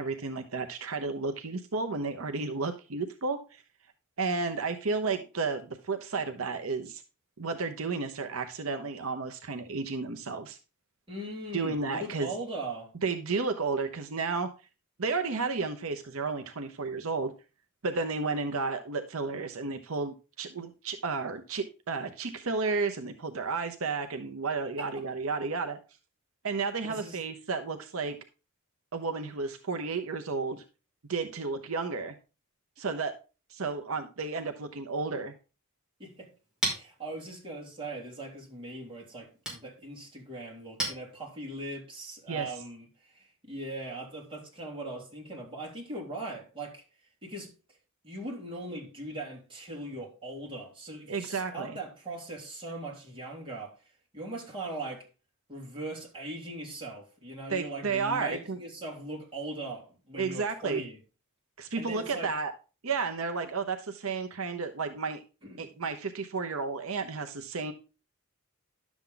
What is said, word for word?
everything like that to try to look youthful when they already look youthful. And I feel like the the flip side of that is what they're doing is they're accidentally almost kind of aging themselves mm, doing that because they do look older because now they already had a young face because they're only twenty-four years old, but then they went and got lip fillers and they pulled ch- ch- uh, ch- uh, cheek fillers and they pulled their eyes back and yada, yada, yada, yada, yada. And now they have this a face is... that looks like a woman who was forty-eight years old did to look younger. So that so on they end up looking older. Yeah. I was just gonna say, there's like this meme where it's like the Instagram look, you know, puffy lips. Yes. Um, yeah, that, that's kind of what I was thinking of. But I think you're right, like because you wouldn't normally do that until you're older. So if you exactly. start that process so much younger, you're almost kind of like reverse aging yourself. You know, they you're like they are making yourself look older. When exactly, because people look at like, that. Yeah, and they're like, oh, that's the same kind of, like, my my fifty-four-year-old aunt has the same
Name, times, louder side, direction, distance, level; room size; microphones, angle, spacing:
voice 1, 0.0-3.6 4.2-7.0 7.4-10.6 11.5-12.3 13.0-14.5 15.0-17.3 17.8-25.8 26.4-28.2 28.9-30.6 31.1-32.1 32.8-33.1 33.5-35.3 42.3-42.6 51.1-51.8 57.5-58.6 60.2-60.8 61.6-62.5 62.8-65.2 65.6-67.7, right 4 dB, 70° right, 0.8 m, -32 dB
voice 2, 11.1-12.9 24.8-25.0 26.8-27.2 36.0-36.3 36.7-46.8 47.2-47.5 48.0-53.8 54.1-55.1 55.5-61.0 61.8-62.3 65.4-65.7, right 2 dB, 25° right, 3.5 m, -40 dB
Chink clink, 36.0-41.7, right 1 dB, 5° right, 4.9 m, -40 dB
11.0 x 7.2 x 3.9 m
head